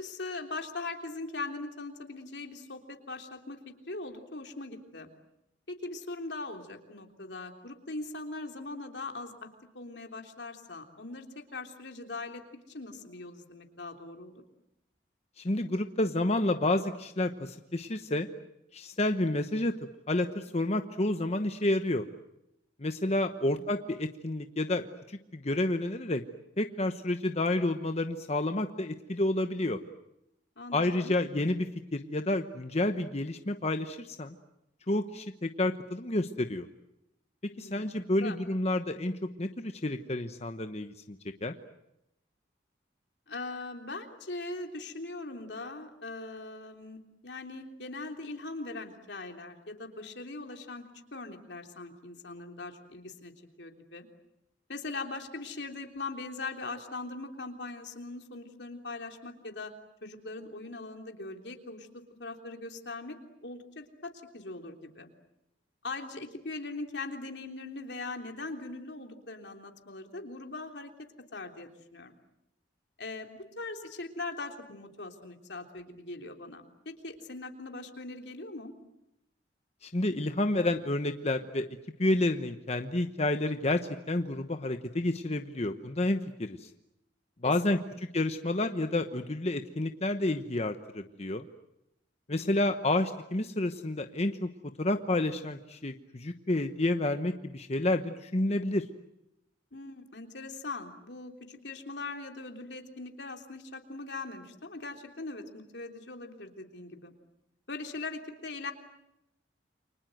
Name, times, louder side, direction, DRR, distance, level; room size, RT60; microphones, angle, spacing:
voice 1, 0.0-3.6 3.9-5.1 5.7-9.3 9.7-12.4 12.7-14.4 23.4-23.6 30.6-31.1 37.5-37.9 38.2-38.4 43.3-50.8 51.1-53.3 53.6-54.1 54.7-59.7 60.0-61.9 62.2-63.2 63.4-65.1 65.8-70.9 71.3-72.1 73.0-78.7 87.4-87.8 92.3-92.7 99.7-107.1 107.7-108.7, left 3 dB, 65° left, 4 dB, 3.4 m, -41 dB
voice 2, 15.4-18.3 18.7-19.8 20.1-22.1 22.8-24.9 25.3-26.2 26.6-29.8 30.7-34.4 34.9-36.7 37.4-41.5 79.8-86.7 87.4-91.5 92.3-98.8, left 1 dB, 35° left, 7 dB, 1.0 m, -30 dB
29.5 x 24.5 x 7.8 m, 0.86 s
head